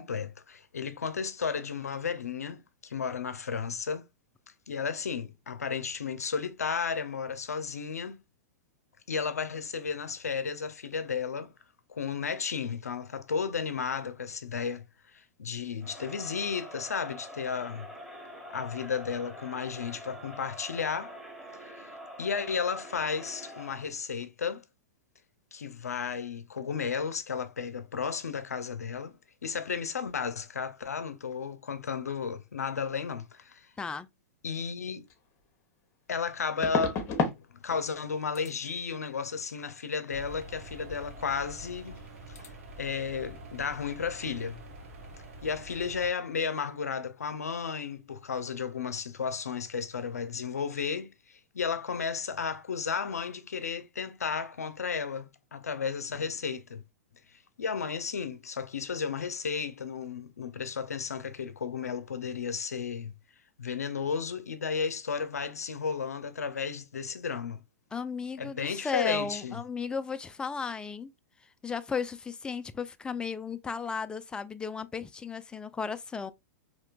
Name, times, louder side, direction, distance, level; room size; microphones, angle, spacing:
voice 1, 0.0-4.0 4.7-8.2 9.1-11.5 11.9-14.8 15.1-17.9 18.5-21.1 21.8-21.9 22.2-24.6 25.5-29.1 29.4-33.7 34.4-35.0 36.1-37.0 37.3-42.0 42.3-44.6 45.4-56.8 57.3-63.1 63.6-67.6 68.4-69.6, left 6 dB, 80° left, 0.6 m, -33 dB
Crowd, 15.8-23.9, equal, 5° right, 1.5 m, -45 dB
voice 2, 33.8-34.1 67.9-71.1 71.6-76.3, left 5 dB, 10° left, 0.3 m, -35 dB
sound 1, 35.1-35.2 36.6-37.4 37.7-38.1 38.3-38.5 41.5-41.6 41.8-42.1 42.3-42.5, left 5 dB, 35° left, 1.0 m, -31 dB
sound 2, 40.1-46.1, right 1 dB, 60° right, 1.2 m, -46 dB
4.3 x 2.9 x 2.4 m
figure-of-eight pair, 105°, 8 cm